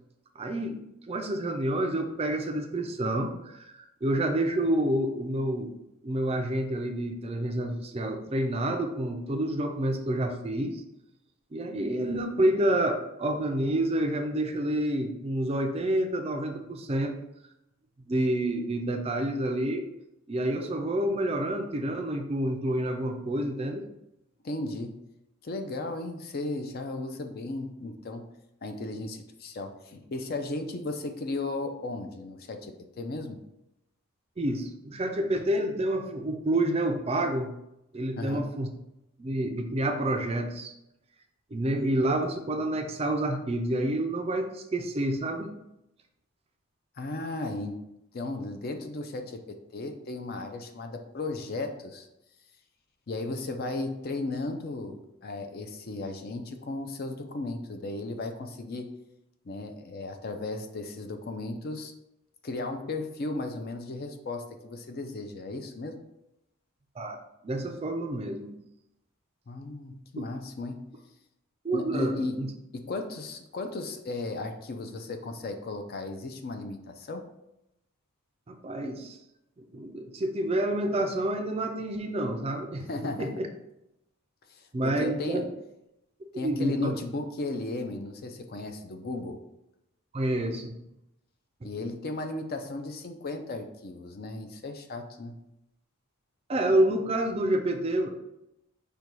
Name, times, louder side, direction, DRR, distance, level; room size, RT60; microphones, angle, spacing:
voice 1, 0.4-0.8 1.1-5.7 6.0-10.8 11.5-17.1 18.0-19.9 20.3-23.9 34.4-37.5 37.9-38.7 39.2-40.7 41.5-45.6 67.0-67.2 67.4-68.5 70.2-70.3 71.6-72.5 78.5-79.2 79.6-82.8 83.2-83.5 84.7-85.5 86.3-87.0 90.1-90.8 91.6-91.7 96.5-98.1, right 1 dB, 30° right, 5 dB, 0.4 m, -28 dB
voice 2, 24.4-25.0 25.4-28.3 28.6-33.4 38.2-38.5 47.0-47.8 48.1-52.1 53.1-58.9 59.5-61.9 62.4-66.0 69.5-70.9 71.7-72.4 72.7-77.2 82.9-83.3 84.5-85.5 86.3-89.4 91.6-95.4, left 2 dB, 45° left, 6 dB, 0.5 m, -35 dB
5.2 x 2.2 x 4.5 m, 0.86 s
head